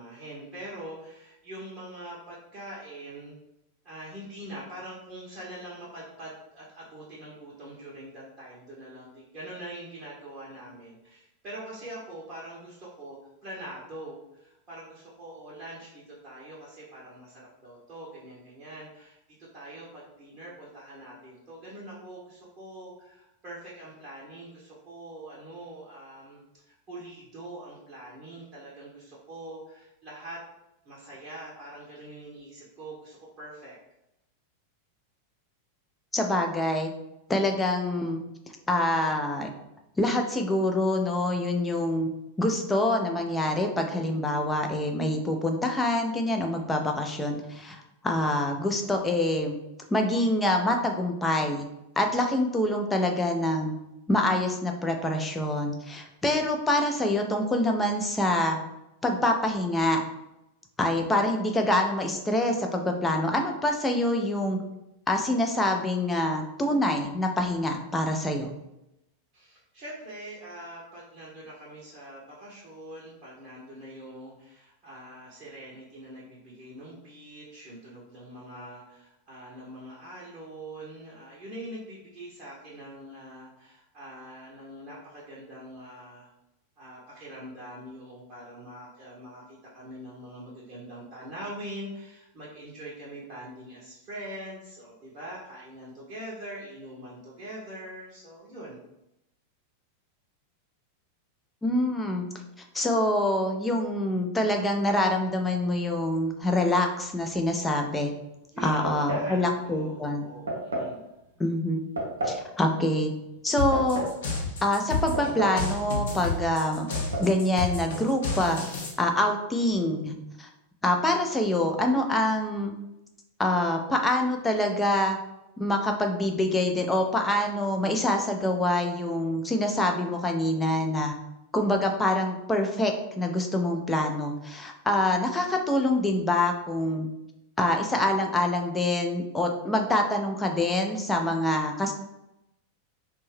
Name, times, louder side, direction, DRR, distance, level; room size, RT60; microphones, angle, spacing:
voice 1, 0.0-3.4 3.8-30.4 30.8-33.8 69.3-86.3 86.8-98.8 108.5-111.0, right 1 dB, 30° right, -7 dB, 0.8 m, -43 dB
voice 2, 36.1-36.9 37.3-38.2 38.7-39.5 40.0-42.1 42.4-49.5 49.9-51.6 52.0-53.7 54.1-58.6 59.0-60.0 60.8-64.6 65.1-68.5 101.6-102.2 102.7-108.1 108.6-110.3 111.4-111.8 112.2-113.1 113.4-114.0 114.6-116.9 117.2-118.6 119.0-120.5 120.8-122.7 123.4-125.2 125.6-131.1 131.5-137.1 137.6-141.9, left 1 dB, 10° left, 3 dB, 0.4 m, -26 dB
sound 1, 108.8-109.3 110.5-110.9 112.0-112.4 113.5-114.2 115.1-115.7 115.9-116.0 116.9-117.3, right 1 dB, 75° right, 0.6 m, -31 dB
sound 2, 113.6-118.9, left 3 dB, 55° left, 0.7 m, -30 dB
2.6 x 2.2 x 3.1 m, 0.87 s
figure-of-eight pair, 90°, 0 cm